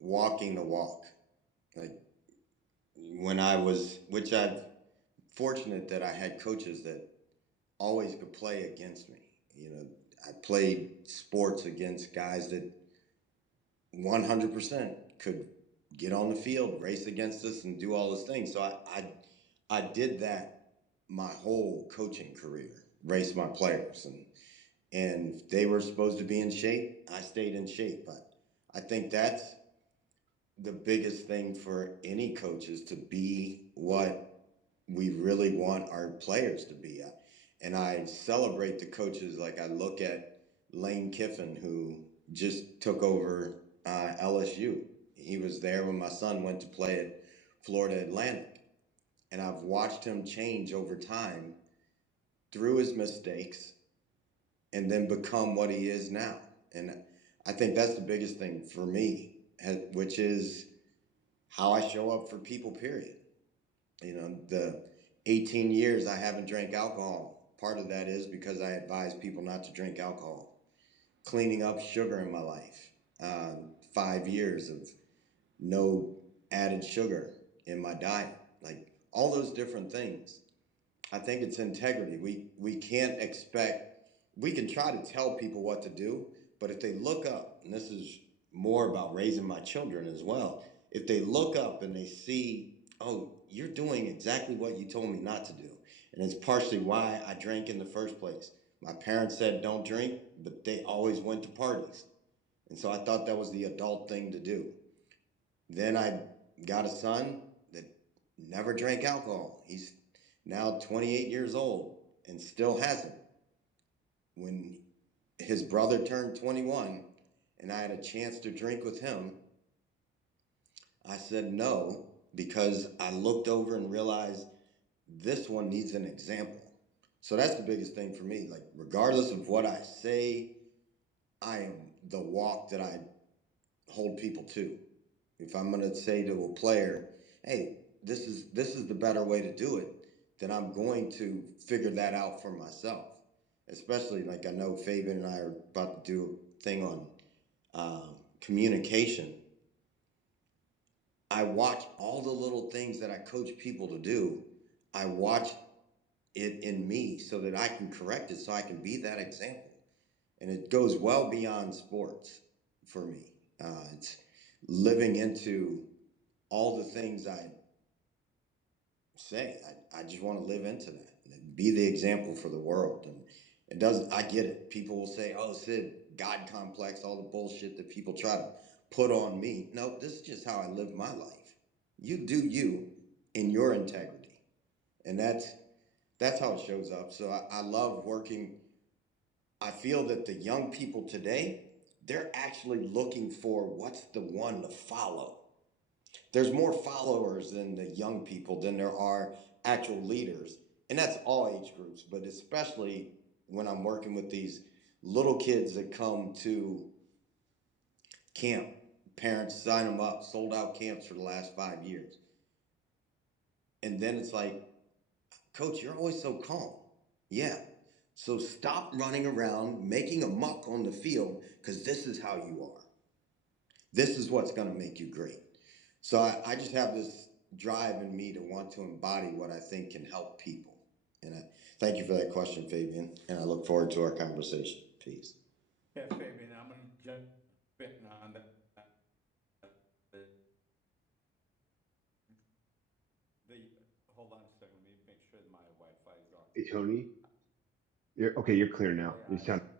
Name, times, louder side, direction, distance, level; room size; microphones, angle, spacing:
voice 1, 0.0-1.1 1.8-1.9 3.0-4.5 5.4-7.0 7.8-9.2 9.6-9.9 10.2-12.6 13.9-14.9 15.2-15.4 15.9-19.1 19.7-20.4 21.1-22.7 23.0-24.6 24.9-28.2 28.7-29.5 30.6-34.1 34.9-40.2 40.7-42.0 42.3-43.5 43.8-44.8 45.2-48.4 49.3-51.5 52.5-53.7 54.7-56.4 56.7-56.9 57.4-59.3 59.6-60.6 61.5-63.1 64.0-64.8 65.3-67.3 67.6-70.4 71.2-72.9 73.2-73.7 73.9-74.8 75.6-76.1 76.5-77.3 77.7-78.3 78.6-78.8 79.1-80.4 81.1-83.7 84.4-86.2 86.6-88.2 88.5-90.5 90.9-92.6 93.0-93.2 93.5-98.5 98.8-100.1 100.4-102.0 102.7-104.7 105.7-106.2 106.6-107.4 107.7-107.8 108.4-109.9 110.5-111.9 112.2-113.1 114.4-114.7 115.4-117.0 117.6-119.3 121.0-122.0 122.3-124.4 125.1-126.6 127.2-130.4 131.4-133.0 133.9-134.7 135.4-137.0 137.4-137.7 138.0-139.8 140.4-143.0 143.7-146.3 146.6-147.1 147.7-149.3 151.3-154.4 154.9-155.5 156.3-159.7 160.4-162.4 162.9-163.2 163.6-165.8 166.5-167.5 169.2-175.9 176.2-178.5 178.9-181.4 182.0-182.8 183.3-184.2 185.0-185.5 186.2-188.5 189.6-191.5 192.0-195.3 196.1-199.3 199.6-200.5 200.9-203.0 203.5-204.6 205.0-206.8 208.3-208.6 209.2-212.0 213.8-214.5 215.5-216.7 217.3-217.6 218.2-222.7 223.9-225.4 225.7-227.3 227.5-230.6 231.2-234.7 235.1-235.3, right 7 dB, 70° right, 1.1 m, -33 dB
voice 2, 235.9-237.2 237.8-238.5 238.8-238.9 239.6-239.7 240.1-240.3 243.4-243.7 244.1-246.5 248.9-249.6, right 1 dB, 10° right, 2.9 m, -53 dB
voice 3, 246.6-247.1 248.2-249.6, right 9 dB, 40° right, 0.4 m, -32 dB
10.5 x 10.0 x 5.8 m
cardioid pair, 90°, 20 cm